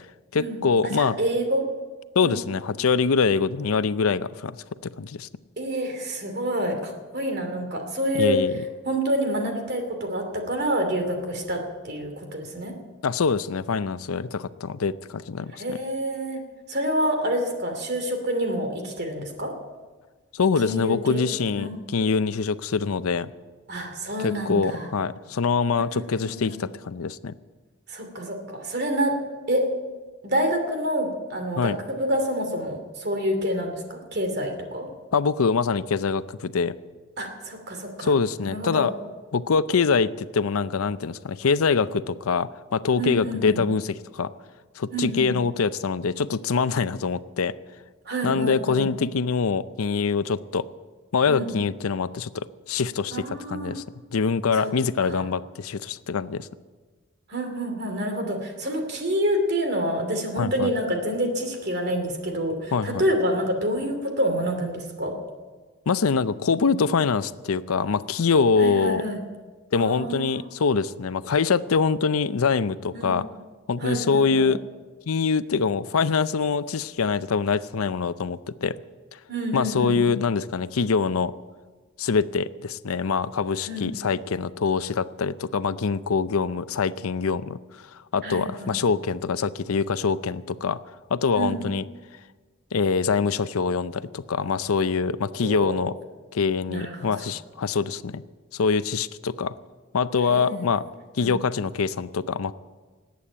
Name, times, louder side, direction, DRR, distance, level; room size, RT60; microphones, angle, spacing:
voice 1, 0.3-1.2 2.2-4.6 4.8-5.3 8.1-8.5 13.0-15.8 20.3-23.3 24.2-27.3 31.6-31.8 35.1-36.7 38.0-38.9 39.3-44.3 44.8-47.5 48.2-50.6 51.1-53.8 54.1-56.5 60.4-60.7 62.7-63.0 65.9-69.0 69.7-73.2 73.7-74.6 75.1-78.8 79.1-79.2 79.5-81.3 82.0-90.8 91.1-91.8 92.7-95.9 96.3-98.2 98.5-99.5 99.9-100.9 101.1-102.5, left 5 dB, 85° left, 15 dB, 0.6 m, -24 dB
voice 2, 0.9-1.6 2.2-2.4 5.6-8.4 8.8-12.7 15.6-16.4 16.7-19.5 20.6-21.3 21.5-21.8 23.7-24.9 25.8-26.6 27.9-29.1 29.5-29.6 30.2-34.9 37.2-38.1 38.4-38.9 43.0-43.6 44.9-45.3 48.1-48.9 51.3-51.5 53.1-53.7 54.6-54.7 55.0-55.2 57.3-65.1 68.6-69.2 69.7-70.4 72.9-73.2 73.8-74.5 79.3-80.0 83.7-83.9 88.2-88.7 91.3-91.7 95.4-95.8 96.7-97.3 100.2-100.9 101.2-101.4, equal, 50° right, 5 dB, 2.7 m, -28 dB
19.0 x 8.5 x 8.7 m, 1.4 s
head